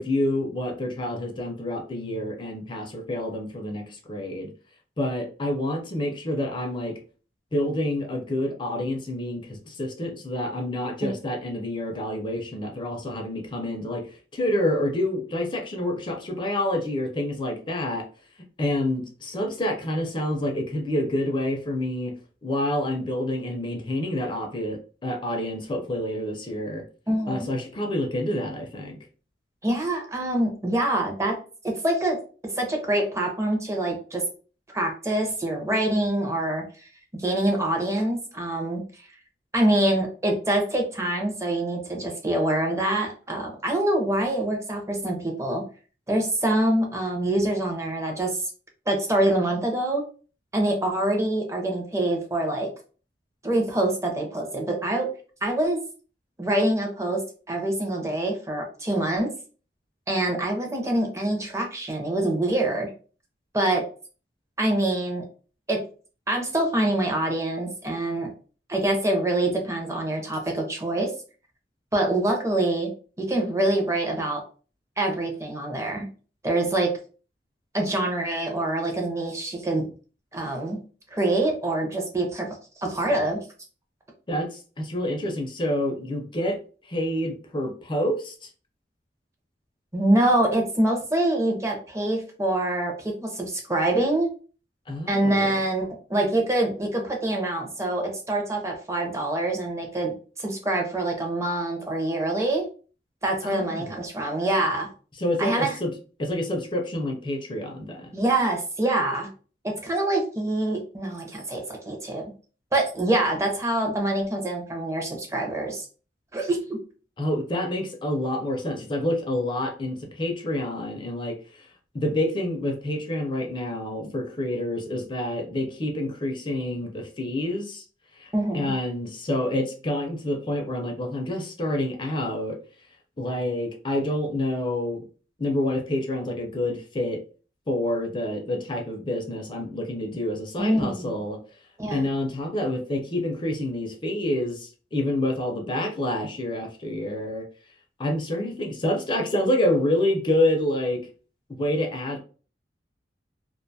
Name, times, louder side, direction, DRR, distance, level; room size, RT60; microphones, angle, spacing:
voice 1, 0.0-4.5 5.0-6.9 7.5-18.0 18.6-22.1 22.4-26.8 27.3-29.0 84.3-86.6 86.8-88.5 94.9-95.6 103.4-104.0 105.2-105.9 106.2-108.1 117.2-121.7 121.9-127.8 128.1-132.6 133.2-135.0 135.4-137.2 137.7-141.4 141.9-147.4 148.0-151.1 151.5-152.2, left 1 dB, 25° left, 3 dB, 0.4 m, -28 dB
voice 2, 27.1-27.5 29.6-31.4 31.6-32.2 32.6-34.2 34.7-36.6 37.2-38.8 39.5-45.6 46.1-48.4 48.9-50.0 50.5-52.7 53.4-55.1 55.4-55.8 56.4-57.2 57.5-59.3 60.1-62.9 63.5-63.8 64.6-65.2 65.7-65.8 66.3-68.3 68.7-71.1 71.9-72.9 73.2-74.4 75.0-76.1 76.4-76.9 77.7-79.8 80.3-80.8 81.1-82.5 82.8-83.4 89.9-94.3 95.1-100.1 100.4-102.7 103.2-104.9 105.4-105.8 108.1-109.3 109.6-112.2 112.7-115.8 116.3-116.8 128.3-128.7 140.6-141.1 141.8-142.1, right 1 dB, 15° right, 2 dB, 0.6 m, -25 dB
2.5 x 2.2 x 2.6 m, 0.38 s
head